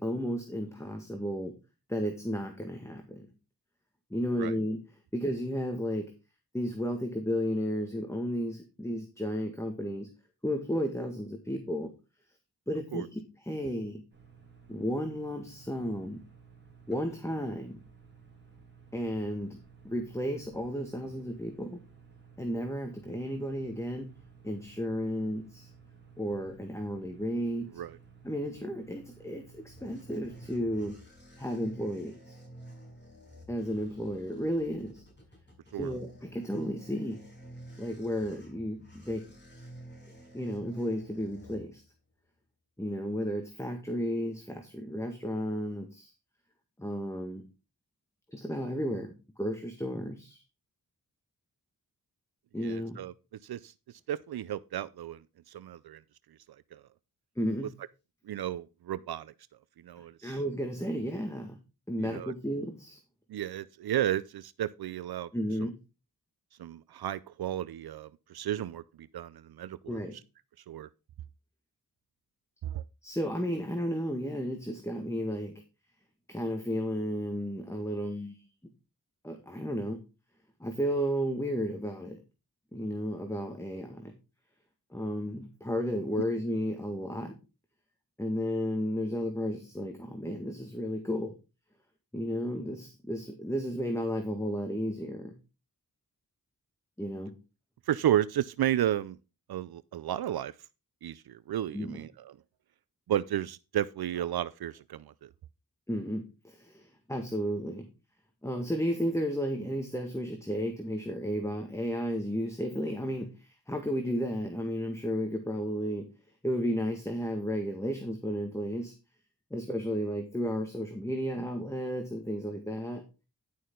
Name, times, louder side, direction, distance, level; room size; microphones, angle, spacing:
voice 1, 0.0-1.5 1.9-3.3 4.1-4.8 5.1-6.1 6.5-10.1 10.4-11.9 12.7-14.0 14.7-16.2 16.9-17.8 18.9-19.6 19.8-21.8 22.4-24.1 24.4-25.7 26.2-27.7 28.2-31.0 31.4-32.4 33.5-35.0 35.8-37.2 37.8-39.2 40.3-41.8 42.8-46.1 46.8-47.4 48.3-50.4 52.5-53.0 57.4-57.7 60.0-61.6 61.9-63.0 65.3-65.8 69.9-70.2 73.0-75.6 76.3-78.5 79.2-80.0 80.6-82.2 82.7-84.1 84.9-87.3 88.2-91.3 92.1-95.3 97.0-97.3 101.7-102.1 105.9-107.9 108.4-116.1 116.4-118.9 119.5-123.0, equal, 5° left, 1.8 m, -33 dB
sound 1, 14.1-30.9, right 6 dB, 30° right, 3.2 m, -56 dB
sound 2, 29.3-42.1, right 1 dB, 30° left, 5.8 m, -51 dB
voice 2, 52.6-53.1 53.4-53.7 54.1-55.2 55.5-56.0 56.7-56.8 58.2-59.3 59.8-60.4 62.0-62.3 63.3-65.3 65.6-65.7 66.6-70.0 70.7-70.9 72.6-72.8 97.9-99.2 99.5-100.5 101.0-102.3 103.1-105.3, right 11 dB, 80° right, 0.5 m, -33 dB
11.0 x 6.4 x 3.8 m
cardioid pair, 55°, 37 cm